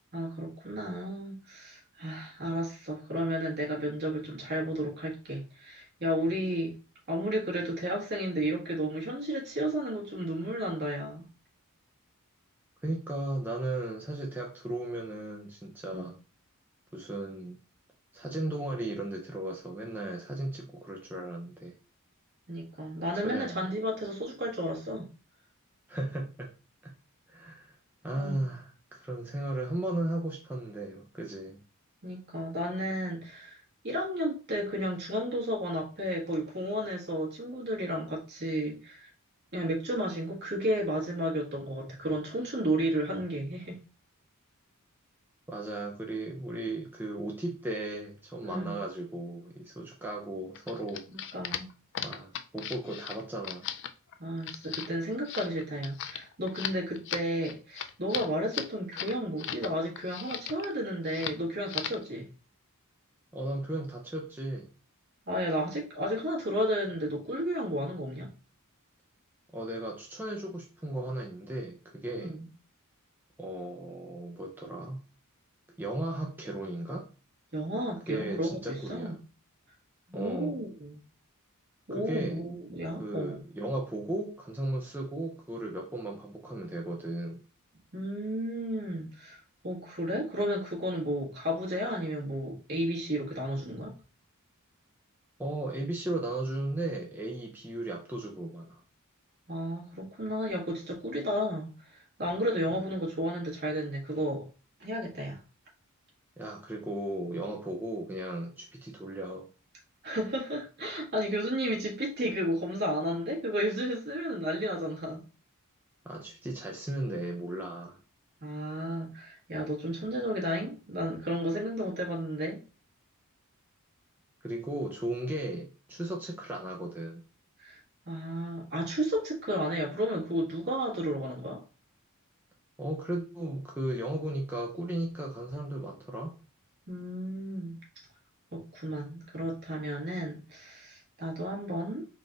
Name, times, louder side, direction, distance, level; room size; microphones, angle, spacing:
voice 1, 0.1-6.8 7.1-11.3 15.9-16.1 22.5-25.1 28.1-28.5 32.0-33.6 33.8-39.1 39.5-43.8 48.4-48.8 51.1-51.7 54.2-62.3 65.3-68.3 72.1-72.5 77.5-79.1 80.1-81.0 81.9-83.4 87.9-93.9 99.5-101.7 102.2-104.5 104.8-105.4 110.0-115.2 118.4-122.6 127.6-127.8 128.0-131.6 136.9-137.8 138.5-142.0, equal, 50° right, 1.5 m, -33 dB
voice 2, 12.8-16.1 16.9-17.6 18.1-21.8 23.1-23.7 25.9-26.5 26.8-27.0 27.3-27.7 28.0-31.6 45.5-51.4 52.0-53.7 63.3-64.7 69.5-72.4 73.4-75.0 75.8-77.1 78.1-79.2 80.1-80.6 81.9-82.4 83.0-87.4 95.4-98.8 102.7-102.8 106.4-109.5 116.0-118.0 124.4-127.2 132.8-136.4, right 1 dB, 10° right, 0.4 m, -36 dB
sound 1, 50.5-59.7 59.9-60.7 61.0-61.4 61.7-62.1, left 9 dB, 55° left, 0.3 m, -37 dB
3.9 x 2.4 x 3.8 m
head